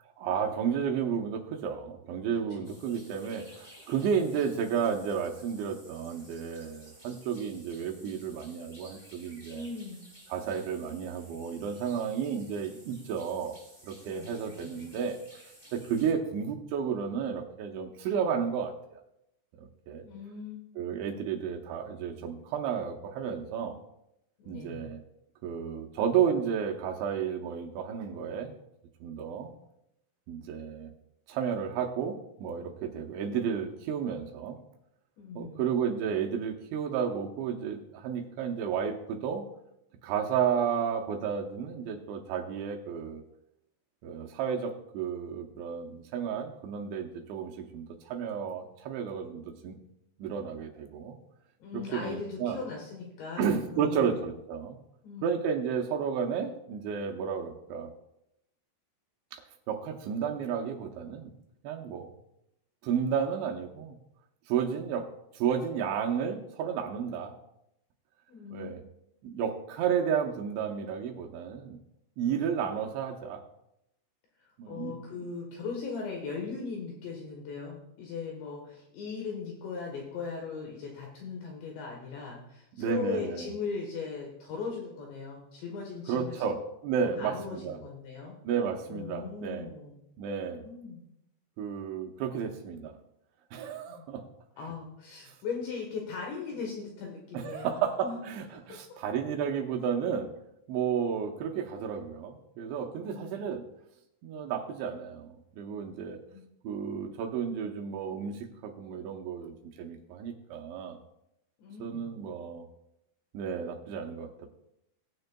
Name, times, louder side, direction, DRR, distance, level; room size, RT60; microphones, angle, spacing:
voice 1, 0.0-9.7 10.3-13.6 13.8-15.2 15.7-19.0 19.6-20.1 20.8-23.8 24.5-25.0 25.4-28.5 29.0-29.5 30.3-30.9 31.3-34.6 35.4-39.5 40.0-43.2 44.0-49.8 50.2-51.2 51.7-52.6 53.4-54.8 55.2-57.9 59.3-61.3 61.6-62.1 62.8-64.0 64.5-67.3 68.5-68.8 69.2-71.8 72.2-73.4 74.6-75.2 82.8-83.5 86.1-87.8 88.4-89.7 90.2-90.6 91.6-93.0 93.5-94.2 97.3-100.3 100.7-103.6 104.2-106.2 106.6-109.5 109.8-111.0 111.8-112.7 113.3-114.5, right 7 dB, 75° right, 2 dB, 2.9 m, -32 dB
sound 1, 2.6-16.1, equal, 5° left, 4.0 m, -55 dB
voice 2, 9.5-10.0 14.0-14.7 20.0-20.6 24.4-24.9 35.2-35.7 51.6-54.2 55.0-55.4 68.3-68.8 74.4-86.4 87.0-88.3 88.9-90.1 90.6-91.0 93.9-94.1 94.6-98.2 98.7-98.8 103.0-103.3 106.3-106.4 111.6-112.1, left 5 dB, 70° left, -1 dB, 3.3 m, -39 dB
18.5 x 9.3 x 2.3 m, 0.83 s
omnidirectional pair, 5.7 m